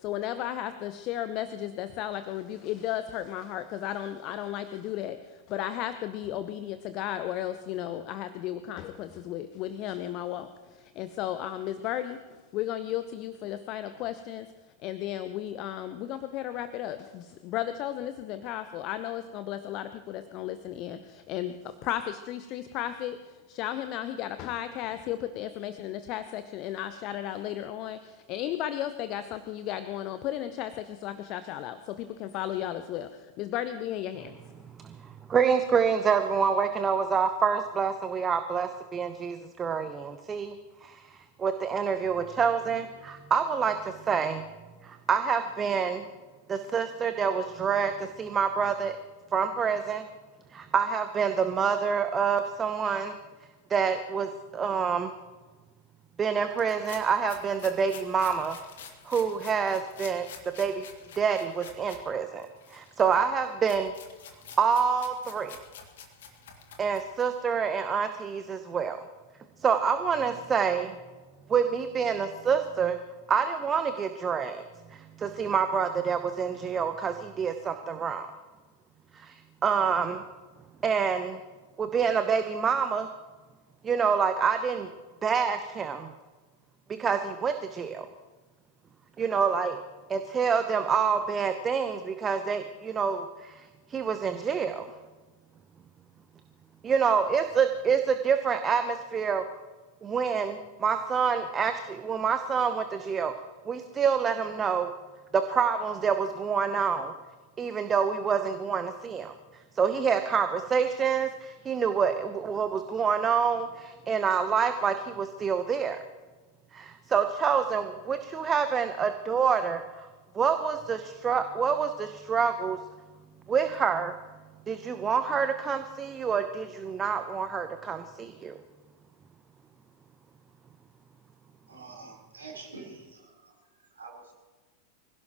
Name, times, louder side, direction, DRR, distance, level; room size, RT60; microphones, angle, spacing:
voice 1, 0.0-10.5 10.8-14.5 14.8-34.4, left 12 dB, 40° left, 11 dB, 0.8 m, -34 dB
voice 2, 34.8-40.5 40.8-44.4 44.8-46.1 46.5-49.0 49.3-50.0 50.5-53.1 53.7-55.1 56.2-58.6 59.0-60.3 60.6-60.9 61.2-63.9 64.6-65.5 66.8-69.0 69.6-71.0 71.5-73.0 73.3-74.6 74.9-78.3 79.1-80.2 80.8-81.4 81.8-83.1 83.8-84.9 85.2-86.1 86.9-88.1 89.2-89.8 90.1-94.9 96.8-99.5 100.0-103.3 103.6-104.9 105.3-107.1 107.6-109.3 109.7-116.0 116.7-120.1 120.3-122.8 123.5-124.1 124.7-128.6, right 6 dB, 20° right, 9 dB, 0.9 m, -27 dB
sound 1, 56.5-62.0 62.4-67.4, left 6 dB, 60° left, 2.1 m, -48 dB
voice 3, 131.7-133.6 133.9-134.3, right 3 dB, 70° right, 0 dB, 4.1 m, -46 dB
25.0 x 16.5 x 3.1 m, 1.3 s
figure-of-eight pair, 90°, 0 cm